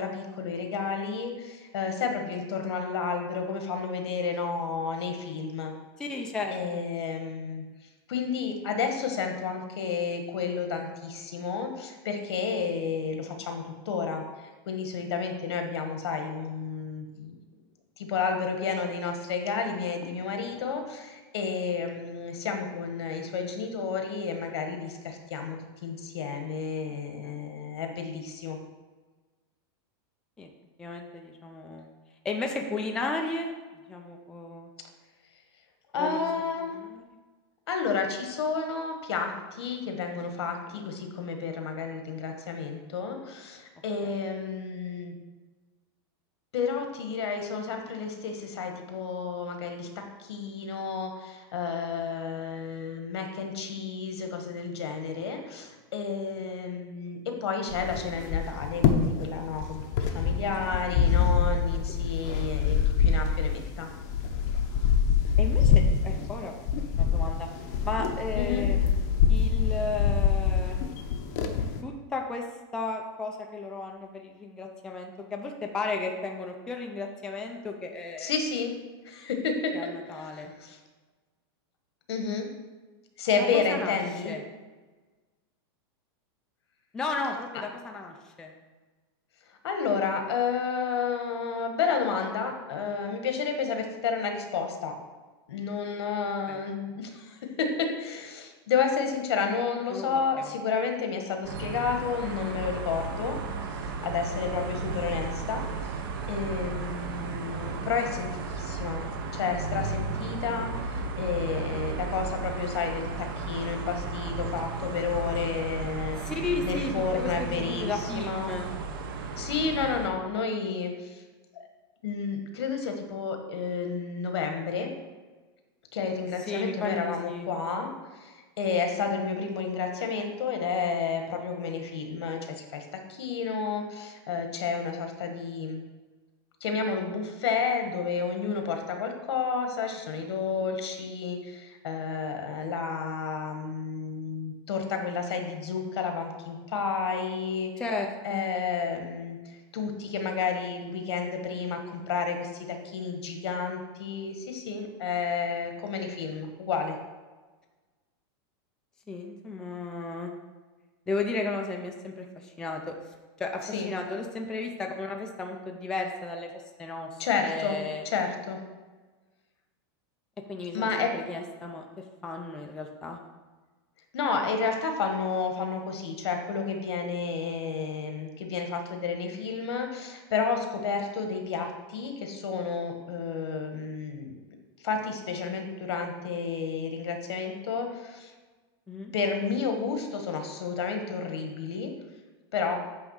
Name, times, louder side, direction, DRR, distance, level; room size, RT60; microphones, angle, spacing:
voice 1, 0.0-5.7 6.5-7.6 8.1-17.4 18.0-28.6 35.9-36.7 37.7-45.1 46.5-63.9 68.3-68.7 78.2-78.7 79.0-79.9 80.3-80.8 82.1-82.5 83.2-84.3 89.6-94.9 95.5-103.4 104.0-105.6 105.9-106.0 106.3-109.0 109.3-116.2 116.6-118.5 119.4-121.2 121.5-121.7 122.0-124.9 125.9-135.8 136.6-147.7 148.2-157.0 163.7-163.9 167.2-168.6 170.7-171.1 174.1-184.3 184.8-188.3 189.1-191.9 192.5-192.8, left 5 dB, 80° left, 4 dB, 1.4 m, -31 dB
voice 2, 6.0-6.6 15.1-15.2 27.2-27.4 30.4-30.5 30.8-31.9 32.2-33.5 33.9-34.7 35.9-36.2 36.6-37.0 44.0-44.1 65.4-67.5 67.8-70.8 71.8-72.5 72.7-78.3 79.7-80.5 83.4-84.0 84.2-84.4 86.9-88.5 96.5-96.6 99.9-100.5 116.2-118.7 126.5-127.5 147.8-148.4 159.1-160.3 161.1-168.0 170.5-173.2 188.9-189.1, left 3 dB, 5° left, 1 dB, 0.4 m, -34 dB
sound 1, 57.7-71.8, left 7 dB, 40° left, 0.7 m, -25 dB
sound 2, 101.4-120.1, right 4 dB, 55° right, 0.9 m, -34 dB
8.8 x 3.5 x 6.4 m, 1.3 s
supercardioid pair, 180°, 14 cm